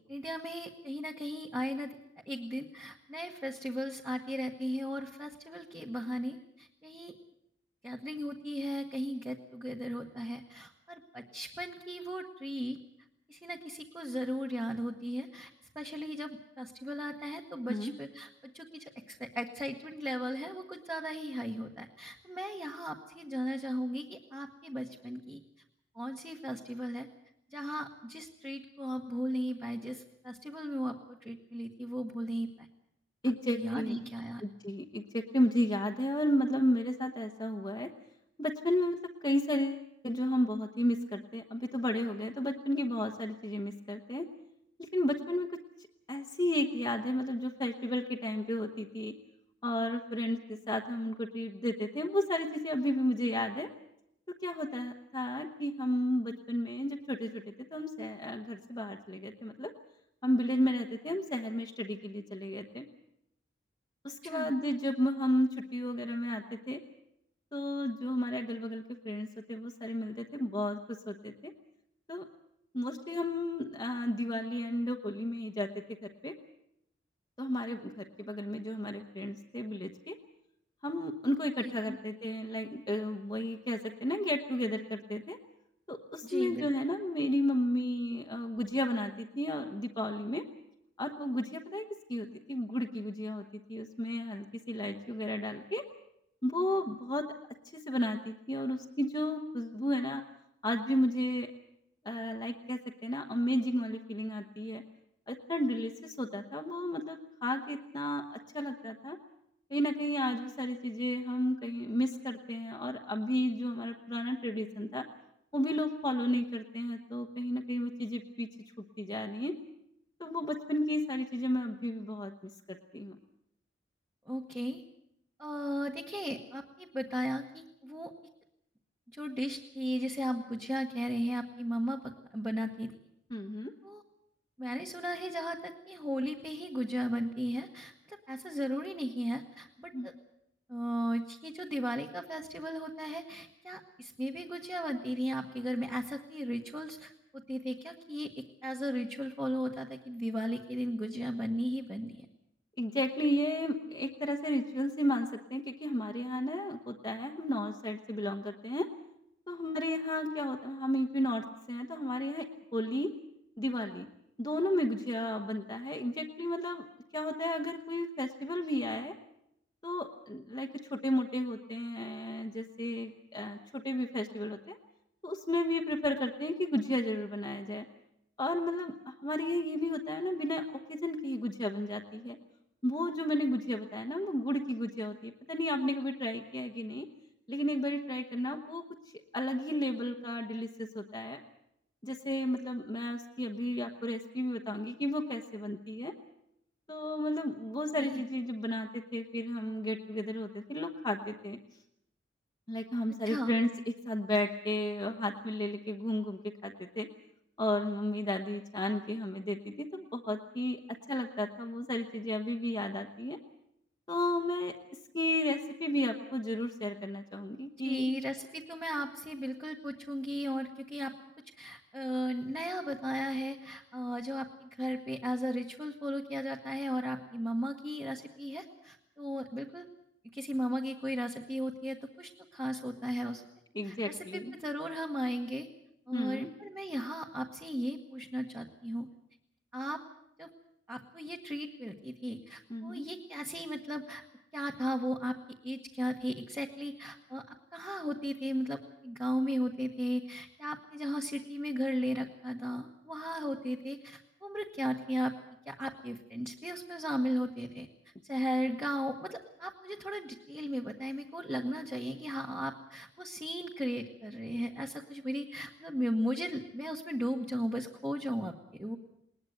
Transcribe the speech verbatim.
India में कहीं न कहीं आए ना एक दिन नए फेस्टिवल्स आते रहते हैं और फेस्टिवल के बहाने कहीं गैदरिंग होती है, कहीं गेट टुगेदर होता है और बचपन की वो ट्रीट किसी ना किसी को ज़रूर याद होती है। स्पेशली जब फेस्टिवल आता है तो हुँ। बचपन बच्चों की जो एक्साइटमेंट लेवल है वो कुछ ज़्यादा ही हाई होता है। तो मैं यहाँ आपसे जानना चाहूँगी कि आपके बचपन की कौन सी फेस्टिवल है जहाँ जिस ट्रीट को आप भूल नहीं पाए, जिस फेस्टिवल में वो आपको ट्रीट मिली थी वो भूल नहीं पाए? आपको याद है एग्ज़ैक्टली क्या यार? जी, एग्ज़ैक्टली मुझे याद है और मतलब मेरे साथ ऐसा हुआ है। बचपन में मतलब कई सारी जो हम बहुत ही मिस करते हैं, अभी तो बड़े हो गए तो बचपन की बहुत सारी चीज़ें मिस करते हैं। लेकिन बचपन में कुछ ऐसी एक याद है मतलब जो फेस्टिवल के टाइम पे होती थी और फ्रेंड्स के साथ हम उनको ट्रीट देते थे, वो सारी चीज़ें अभी भी मुझे याद है। तो क्या होता था कि हम बचपन में जब छोटे-छोटे थे तो हम शह घर से बाहर चले गए थे मतलब हम विलेज में रहते थे, हम शहर में स्टडी के लिए चले गए थे। उसके अच्छा। बाद जब हम छुट्टी वगैरह में आते थे, तो जो हमारे अगल-बगल के फ्रेंड्स होते, वो सारे मिलते थे, बहुत खुश होते थे। तो मोस्टली हम अ, दिवाली एंड होली में ही जाते थे घर पे। तो हमारे घर के बगल में जो हमारे फ्रेंड्स थे विलेज के, हम उनको जी, इकट्ठा जी। करते थे लाइक अ, वही कह सकते हैं ना गेट टुगेदर करते थे। तो जी, उसमें जो है बिल्कुल। ना मेरी मम्मी अ, गुझिया बनाती थी अ, दीपावली में और वो गुझिया पता है किसकी होती थी? गुड़ की गुझिया होती थी, उसमें हल्की-सी इलायची वगैरह डाल के वो बहुत अच्छे से बनाती थी और उसकी जो खुशबू है ना, आज भी मुझे अ, लाइक कह सकते हैं ना अमेज़िंग वाली फीलिंग आती है। और इतना डिलीशियस होता था वो मतलब खा के इतना अच्छा लगता था। कहीं न कहीं आज वो सारी चीज़ें हम कहीं मिस करते हैं और अभी जो हमारा पुराना ट्रेडिशन था, वो भी लोग फ़ॉलो नहीं करते हैं, तो कहीं न कहीं वो चीज़ें पीछे छूटती जा रही हैं। तो वो बचपन की सारी चीज़ें मैं अभी भी बहुत मिस करती हूँ। ओके। अ, देखिए आपने बताया कि वो एक जो डिश थी जिसे आप गुजिया कह रहे हैं आपकी मम्मा पका बनाती थी। हुँ, हुँ। तो मैंने सुना है जहाँ तक कि होली पे ही गुजिया बनती है। मतलब ऐसा ज़रूरी नहीं है बट अ, ये जो दिवाली का फेस्टिवल होता है, क्या इसमें भी गुजिया बनती थी आपके घर में? ऐसा कोई रिचुअल्स होते थे क्या कि ये एक एज़ अ रिचुअल फॉलो होता था कि दिवाली के दिन गुजिया बननी ही बननी है? एग्ज़ैक्टली ये एक तरह से रिचुअल्स ही मान सकते हैं क्योंकि हमारे यहाँ ना होता है, हम नॉर्थ साइड से बिलॉन्ग करते हैं। तो हमारे यहाँ क्या होता है, हम यूपी नॉर्थ से हैं, तो हमारे यहाँ होली, दिवाली दोनों में गुझिया बनता है। एग्ज़ैक्टली मतलब क्या होता है अगर कोई फेस्टिवल भी आए तो लाइक छोटे-मोटे होते हैं जैसे अ, छोटे भी फेस्टिवल होते हैं, तो उसमें भी प्रेफ़र करते हैं कि गुझिया ज़रूर बनाया जाए। और मतलब हमारे यहाँ ये भी होता है ना बिना ओकेज़न के ही गुझिया बन जाती है। वो जो मैंने गुझिया बताया ना वो गुड़ की गुझिया होती है, पता नहीं आपने कभी ट्राई किया है कि नहीं? लेकिन एक बारी ट्राई करना वो कुछ अलग ही लेवल का डिलीशियस होता है। जैसे मतलब मैं उसकी अभी आपको रेसिपी भी बताऊँगी कि वो कैसे बनती है। तो मतलब वो सारी जी। चीज़ें जब बनाते थे फिर हम गेट टुगेदर होते थे, लोग खाते थे। लाइक हम सारे अच्छा। फ्रेंड्स एक साथ बैठ के हाथ में ले लेके घूम-घूम के खाते थे और मम्मी-दादी छान के हमें देती थी, तो बहुत ही अच्छा लगता था, वो सारी चीज़ें अभी भी याद आती हैं। तो मैं इसकी रेसिपी भी आपको ज़रूर शेयर करना चाहूँगी कि जी, रेसिपी तो मैं आपसे बिल्कुल पूछूँगी और क्योंकि आपने कुछ अ, नया बताया है अ, जो आपके घर पे एज़ अ रिचुअल फ़ॉलो किया जाता है और आपकी मम्मा की रेसिपी है, तो बिल्कुल किसी मम्मा की कोई रेसिपी होती है तो कुछ तो ख़ास होता है उसमें। रेसिपी एग्ज़ैक्टली पे ज़रूर हम आएँगे और हुँ, पर मैं यहाँ आपसे ये पूछना चाहती हूँ आप जब आपको ये ट्रीट मिलती थी हुँ, तो हुँ। ये कैसे मतलब क्या था वो आपकी एज क्या थी एग्जैक्टली exactly, आप कहाँ होते थे मतलब अपने गांव में होते थे या आपने जहाँ सिटी में घर ले रखा था वहाँ होते थे उम्र क्या थी आपकी क्या आपके फ्रेंड्स भी उसमें शामिल होते थे शहर गांव मतलब आप मुझे थोड़ा डिटेल में बताएं मेरे को लगना चाहिए कि हाँ आप वो सीन क्रिएट कर रहे हैं ऐसा कुछ मेरी मतलब मुझे मैं उसमें डूब जाऊं बस खो जाऊं आपके वो।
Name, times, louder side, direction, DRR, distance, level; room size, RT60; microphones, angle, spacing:
voice 1, 0.1-2.0 2.3-7.1 7.8-12.8 13.3-15.5 15.7-25.4 25.9-27.1 27.5-32.7 33.5-34.4 64.2-64.5 81.6-82.0 86.2-86.7 116.3-116.4 124.2-124.8 125.4-128.1 129.1-132.0 132.3-132.9 133.8-134.0 134.6-140.1 140.7-147.1 147.5-152.3 198.0-198.2 203.2-203.5 217.8-221.2 221.6-229.9 230.3-233.4 233.8-235.7 236.1-239.1 239.7-240.0 240.4-240.5 240.9-244.2 244.5-245.4 245.6-255.3 255.7-257.9 258.3-269.0, equal, 15° right, 0 dB, 1.3 m, -36 dB
voice 2, 33.2-34.0 34.4-37.9 38.4-39.0 39.2-44.3 44.8-45.6 46.1-49.1 49.6-53.7 54.4-57.4 57.7-59.7 60.2-62.9 64.0-66.8 67.5-70.8 71.1-71.5 72.1-72.3 72.7-76.3 77.4-80.2 80.8-85.4 85.9-90.4 91.0-95.8 96.4-97.3 97.7-100.2 100.6-101.5 102.0-104.8 105.3-109.2 109.7-115.1 115.5-118.5 119.0-119.5 120.2-122.3 122.7-123.2 133.3-133.7 139.9-140.1 152.8-158.9 159.5-162.5 162.7-163.1 163.6-164.1 164.4-166.8 167.1-169.1 169.8-174.8 175.2-177.8 178.4-182.4 182.8-187.1 187.5-188.8 189.3-191.4 192.0-196.1 196.9-201.6 202.7-203.7 204.0-207.1 207.6-210.8 211.1-213.4 214.1-214.7 215.1-218.0 233.7-234.5 236.1-236.5 242.7-243.0, left 1 dB, 25° left, 3 dB, 1.1 m, -33 dB
20.5 x 20.0 x 8.0 m, 0.76 s
head